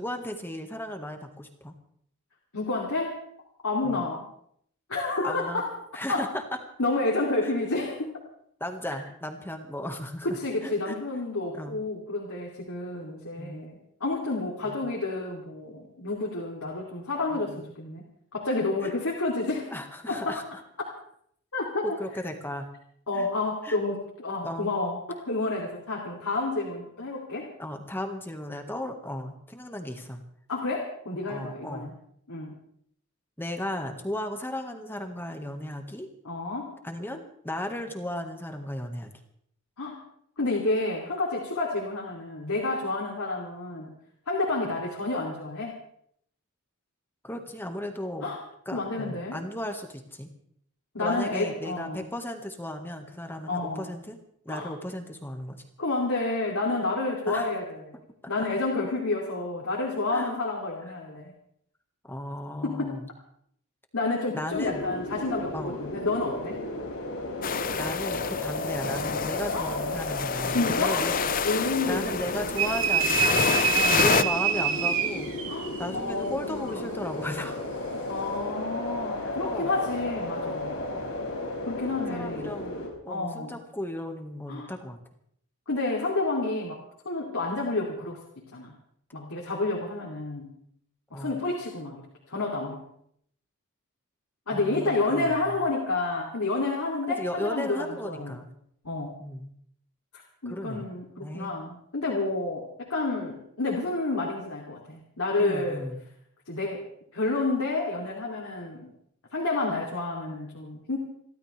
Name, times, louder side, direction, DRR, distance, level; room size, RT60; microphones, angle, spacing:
voice 1, 0.0-1.7 3.8-4.0 5.2-5.6 5.9-6.4 8.6-10.3 10.6-10.9 11.5-11.8 13.4-13.6 14.6-14.8 17.3-17.7 18.8-18.9 19.7-20.4 21.8-22.7 23.1-23.3 23.6-23.8 24.4-24.7 27.6-30.2 31.3-31.9 33.4-36.1 36.8-39.1 47.2-48.3 48.6-50.3 51.0-54.2 54.4-55.6 57.2-57.5 60.1-60.4 62.0-63.1 64.3-64.8 65.5-65.8 67.7-71.2 71.8-73.5 74.0-75.3 75.8-77.6 79.2-79.7 80.8-81.1 82.1-82.8 83.0-85.0 91.1-91.4 94.5-95.3 97.1-98.4 99.2-99.5 100.4-100.9 101.2-101.6 105.4-106.0, left 1 dB, 10° left, 5 dB, 1.7 m, -35 dB
voice 2, 2.5-3.2 3.6-4.2 4.9-5.7 6.1-6.3 6.8-8.1 10.2-18.0 18.3-19.7 20.1-20.4 20.8-20.9 21.5-21.9 23.1-27.5 30.5-31.9 32.3-32.6 36.2-36.7 39.8-40.0 40.4-43.9 44.3-45.8 48.2-48.4 48.7-49.4 50.9-52.0 53.5-53.9 54.5-54.7 55.8-57.9 58.3-61.3 62.6-63.0 63.9-66.6 69.5-69.6 70.5-71.0 71.4-72.4 73.7-74.1 75.5-76.9 78.1-80.8 81.7-82.5 83.1-83.6 84.5-84.7 85.7-88.7 89.1-90.5 91.1-92.8 94.5-98.4 98.8-99.1 100.4-105.8 106.5-106.9 107.1-108.9 109.3-111.0, left 2 dB, 70° left, -3 dB, 2.9 m, -30 dB
sound 1, 64.5-82.9, left 1 dB, 90° left, 4.9 m, -34 dB
sound 2, 67.4-74.2, left 6 dB, 40° left, 0.7 m, -28 dB
sound 3, 72.6-75.9, right 8 dB, 65° right, 3.9 m, -26 dB
28.5 x 12.5 x 3.4 m, 0.67 s
head